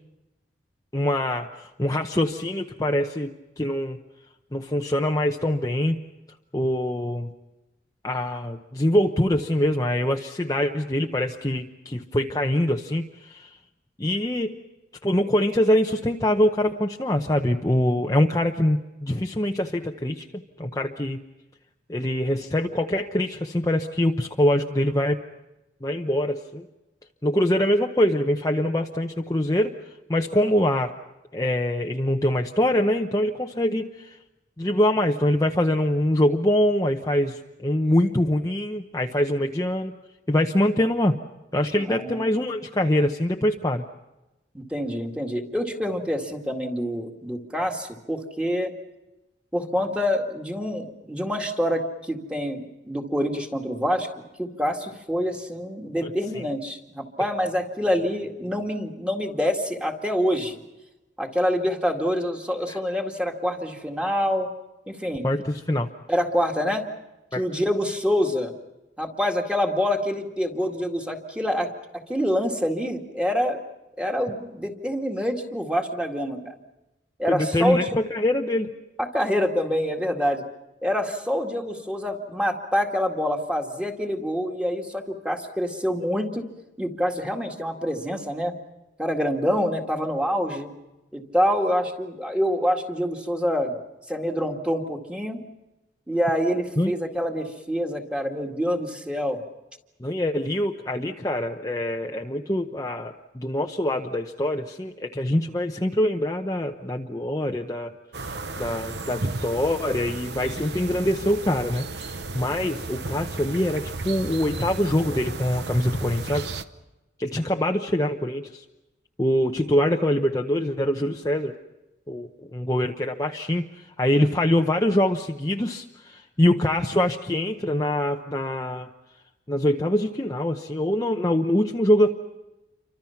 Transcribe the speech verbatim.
uma, um raciocínio que parece que não, não funciona mais tão bem. O, a desenvoltura, assim mesmo, a elasticidade dele parece que, que foi caindo, assim. E, tipo, no Corinthians era insustentável o cara continuar, sabe? O, é um cara que dificilmente aceita crítica. É um cara que ele recebe qualquer crítica, assim, parece que o psicológico dele vai, vai embora, assim. No Cruzeiro é a mesma coisa, ele vem falhando bastante no Cruzeiro, mas como lá é, ele não tem uma história, né? Então ele consegue driblar mais. Então ele vai fazendo um, um jogo bom, aí faz um muito ruim, aí faz um mediano e vai se mantendo lá. Eu acho que ele deve ter mais um ano de carreira, assim, depois para. Entendi, entendi. Eu te perguntei assim também do, do Cássio, porque por conta de, um, de uma história que tem do Corinthians contra o Vasco, que o Cássio foi assim determinante. Sim. Rapaz, mas aquilo ali não me, não me desce até hoje. Aquela Libertadores, eu só, eu só não lembro se era quartas de final, enfim. Quartas de final. Era quarta, né? Que o Diego Souza, rapaz, aquela bola que ele pegou do Diego Souza, aquilo, aquele lance ali era... era o determinante para o Vasco da Gama, cara. Era só o... para a carreira dele. A carreira também, é verdade. Era só o Diego Souza matar aquela bola, fazer aquele gol, e aí só que o Cássio cresceu muito, e o Cássio realmente tem uma presença, né? Cara grandão, né? Tava no auge e tal. Eu acho que, eu acho que o Diego Souza se amedrontou um pouquinho, e aí ele fez hum. aquela defesa, cara. Meu Deus do céu. Não, e ali, ali cara, é, é muito a, do nosso lado da história, assim, é que a gente vai sempre lembrar da, da glória, da, da, da vitória, e vai sempre engrandecer o cara, né? Mas o Cássio ali era tipo o oitavo jogo dele com a camisa do Corinthians, sabe? Ele tinha acabado de chegar no Corinthians. O titular daquela Libertadores era o Júlio César, um goleiro que era baixinho. Aí ele falhou vários jogos seguidos, e o Cássio acho que entra na... na nas oitavas de final, assim, ou no, no último jogo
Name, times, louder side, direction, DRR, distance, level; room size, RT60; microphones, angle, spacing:
voice 1, 0.9-4.0 4.5-6.0 6.5-7.3 8.0-13.5 14.0-14.6 15.0-21.2 21.9-25.2 25.8-26.7 27.2-29.7 30.1-30.9 31.3-34.2 34.6-39.9 40.3-41.2 41.5-43.8 56.0-56.1 56.4-56.5 62.7-62.8 65.2-65.9 67.3-67.4 77.3-78.7 96.8-96.9 100.0-107.9 108.6-116.5 117.2-118.6 119.2-121.5 122.1-128.9 129.5-132.1, left 1 dB, 20° left, 2 dB, 0.8 m, -24 dB
voice 2, 41.9-42.2 44.5-48.7 49.5-60.6 61.2-64.5 64.9-65.2 66.1-66.8 67.4-68.5 69.0-71.7 72.1-73.6 74.0-76.5 77.2-78.0 79.1-80.4 80.8-86.5 86.8-88.5 89.0-90.7 91.1-93.7 94.1-95.4 96.1-99.4, equal, 5° right, 2 dB, 2.1 m, -26 dB
sound 1, 108.1-116.6, right 3 dB, 65° right, 1.0 m, -34 dB
29.0 x 25.0 x 5.8 m, 1.0 s
head